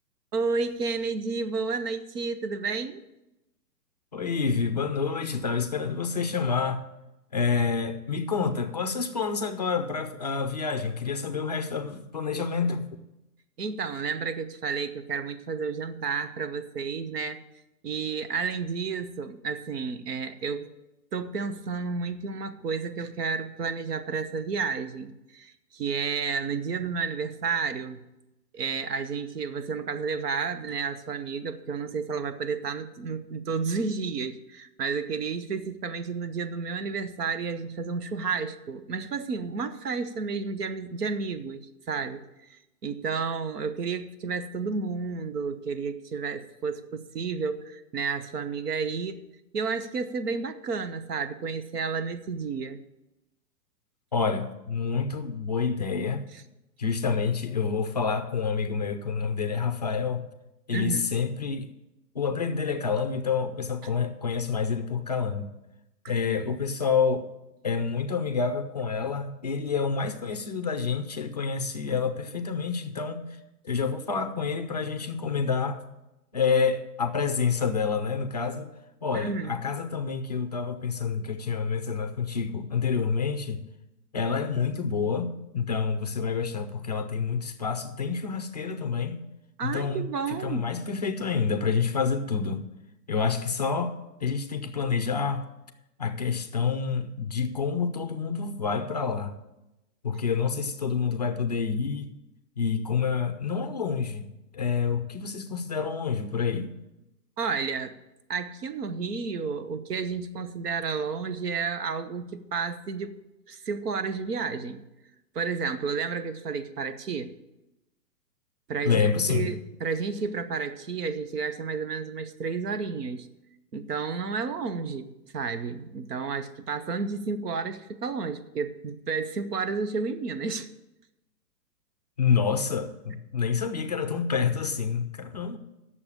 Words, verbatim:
Oi, Kennedy, boa noite, tudo bem? Oi, Ivi, boa noite. Tava esperando você chamar. É, me conta, quais são os seus planos agora para a viagem? Queria saber o resto do planejamento. Então, lembra que eu te falei que eu quero muito fazer o jantar para vocês, né? E além disso, assim, é, eu estou pensando muito em uma coisa que eu quero planejar para essa viagem, que é no dia do meu aniversário, é, a gente, você no caso levar, né, a sua amiga, porque eu não sei se ela vai poder estar no, no- em todos os dias, mas eu queria especificamente no dia do meu aniversário e a gente fazer um churrasco, mas tipo assim, uma festa mesmo de, ami- de amigos, sabe? Então, eu queria que tivesse todo mundo, queria que tivesse, se fosse possível, né, a sua amiga aí. E eu acho que ia ser bem bacana, sabe, conhecer ela nesse dia. Olha, muito boa ideia. Justamente eu vou falar com um amigo meu, que o nome dele é Rafael. Ele Uhum. sempre. O apelido dele é Calango, então o pessoal conhe- conhece mais ele por Calango. É, o pessoal é muito amigável com ela. Ele é o mais conhecido da gente, ele conhece ela perfeitamente. Então eu já vou falar com ele para a gente encomendar é, a presença dela, né? No caso, olha, a Uhum. casa também que eu estava pensando que eu tinha mencionado contigo anteriormente, ela é muito boa. Então você vai gostar porque ela tem muito espaço, tem churrasqueira também. Ai, que Então fica bom! mais perfeito ainda para a gente fazer tudo. Eu acho que só a gente tem que planejar a questão de como todo mundo vai para lá. Porque eu não sei se todo mundo vai poder ir e como é... Não é longe. É, o que vocês consideram longe por aí? Olha, aqui no Rio, o que a gente considera longe é algo que passe de cinco horas de viagem. Por exemplo, lembra que eu te falei de Paraty? Para Lembro, sim. gente, para gente ir para Paraty, a gente gasta mais ou menos umas três horinhas. Então não é longe, sabe? Então acho que passando de cinco horas que fica longe, porque é, cinco horas eu chego em Minas. Nossa, nem sabia que era tão perto assim. Caramba.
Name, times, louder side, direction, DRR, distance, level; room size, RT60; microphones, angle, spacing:
voice 1, 0.3-3.0 13.6-17.4 17.8-20.7 21.1-28.0 28.5-42.2 42.5-49.3 49.5-52.8 60.7-61.1 79.1-79.6 89.6-90.7 107.4-108.0 108.3-113.2 113.5-114.8 115.3-117.3 118.7-119.0 119.3-123.3 123.7-130.7, right 5 dB, 70° right, 11 dB, 1.1 m, -31 dB
voice 2, 4.1-6.8 7.3-12.8 54.1-56.2 56.8-60.3 60.7-61.7 62.1-65.5 66.1-67.3 67.6-73.4 73.6-75.8 76.3-78.7 79.0-83.6 84.1-89.2 89.6-92.6 93.1-95.4 96.0-99.3 100.0-102.1 102.6-106.7 118.8-119.5 132.2-135.6, left 5 dB, 30° left, 8 dB, 0.4 m, -28 dB
8.6 x 6.9 x 8.6 m, 0.94 s
hypercardioid pair, 155°, 49 cm